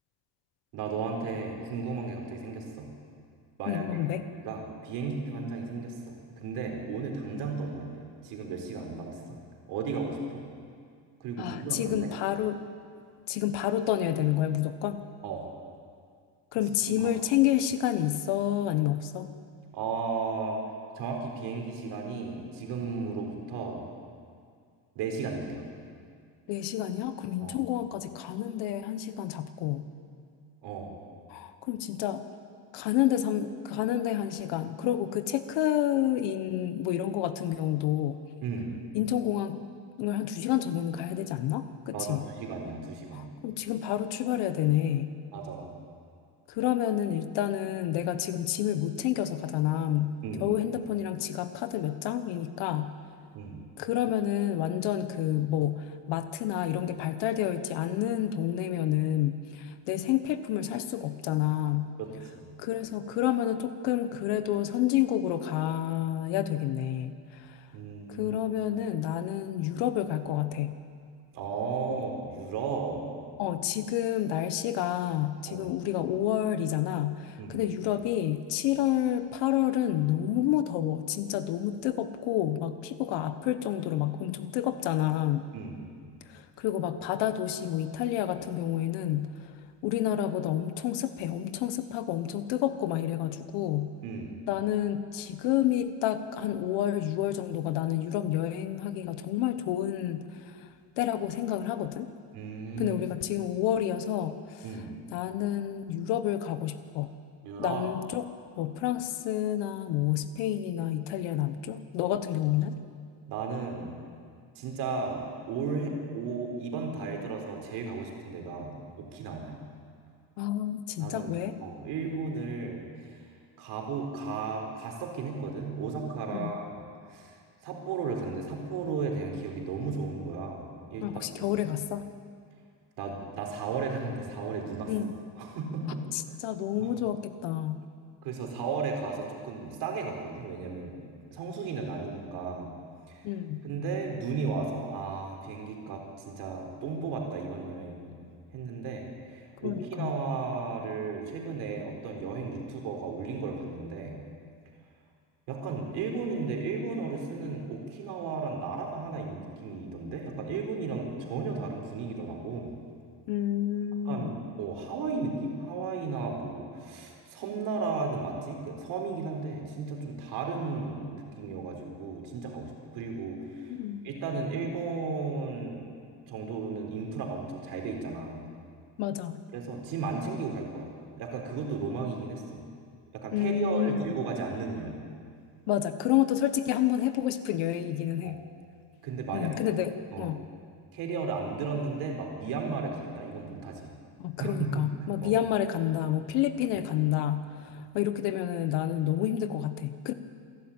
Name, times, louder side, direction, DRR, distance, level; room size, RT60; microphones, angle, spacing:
voice 1, 0.7-2.9 3.6-4.0 4.4-9.4 9.7-10.4 11.2-12.1 15.2-15.5 16.9-17.1 19.7-20.6 21.0-23.9 25.0-25.6 27.4-27.6 30.6-30.9 38.4-38.7 41.9-43.3 45.3-45.7 50.2-50.5 53.3-53.6 62.0-62.1 62.3-62.4 67.7-68.4 71.3-73.1 75.5-75.7 77.4-77.6 85.5-85.8 94.0-94.4 102.3-103.0 104.6-105.0 107.4-107.9 113.3-114.0 114.6-119.6 121.0-121.3 121.6-123.2 123.6-126.8 127.1-127.4 127.6-131.1 131.4-131.6 133.0-134.9 135.4-136.0 136.8-136.9 138.2-142.7 143.1-143.3 143.6-148.2 148.5-154.2 155.5-162.7 164.0-173.7 174.0-175.9 176.3-178.4 179.5-182.6 183.1-185.0 188.2-188.4 189.0-189.5 190.1-190.3 190.9-193.9 194.4-194.8 195.2-195.5, right 4 dB, 70° right, 2 dB, 4.3 m, -34 dB
voice 2, 3.7-4.2 11.4-12.6 13.3-15.0 16.5-19.3 26.5-29.9 31.3-32.2 32.7-38.2 38.9-39.6 40.0-42.2 43.1-45.1 46.5-50.1 50.4-52.9 53.8-61.9 62.6-67.6 68.1-70.7 73.4-85.5 86.3-89.3 89.8-93.9 94.5-100.7 101.0-102.1 102.8-104.6 105.1-107.1 107.6-108.2 108.6-112.8 120.4-121.6 126.3-126.5 131.0-132.1 134.9-135.1 135.8-137.8 143.2-143.6 149.6-150.1 163.3-164.3 173.7-174.1 179.0-179.4 183.3-184.1 185.7-188.4 189.3-190.4 194.2-200.1, left 12 dB, 85° left, 10 dB, 1.3 m, -29 dB
27.5 x 12.0 x 8.8 m, 2.1 s
cardioid pair, 160°, 41 cm